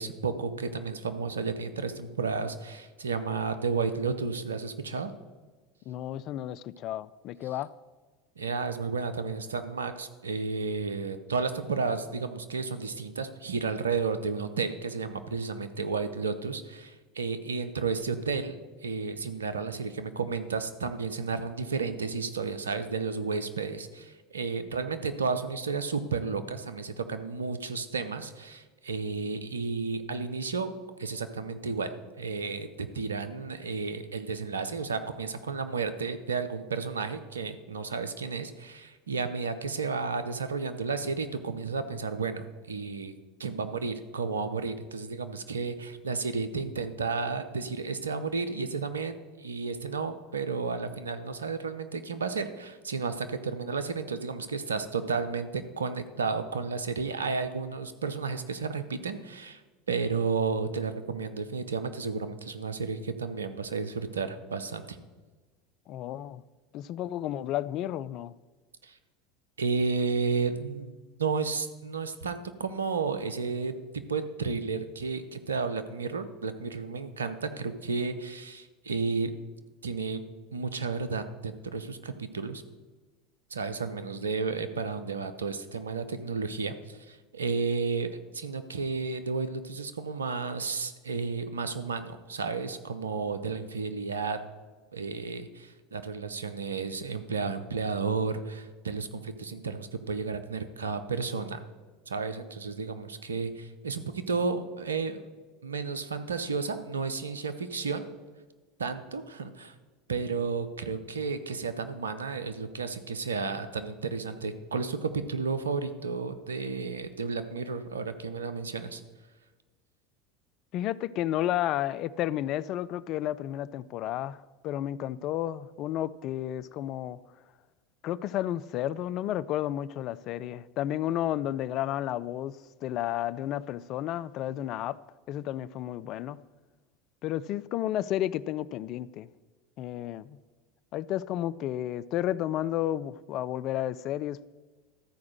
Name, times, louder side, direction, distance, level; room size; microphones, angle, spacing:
voice 1, 0.0-5.1 8.4-31.9 32.2-43.1 43.4-59.6 59.9-65.0 68.8-69.0 69.6-79.3 79.8-80.2 80.5-82.6 83.5-94.4 94.9-101.6 102.1-105.2 105.6-108.0 108.8-109.7 110.1-119.0, right 4 dB, 85° right, 0.7 m, -32 dB
voice 2, 5.9-7.7 65.9-66.4 66.7-68.3 120.7-127.2 128.0-135.0 135.3-136.4 137.2-139.3 139.8-140.4 140.9-144.4, left 12 dB, 50° left, 0.3 m, -32 dB
13.0 x 4.7 x 6.4 m
hypercardioid pair, 80°, 0 cm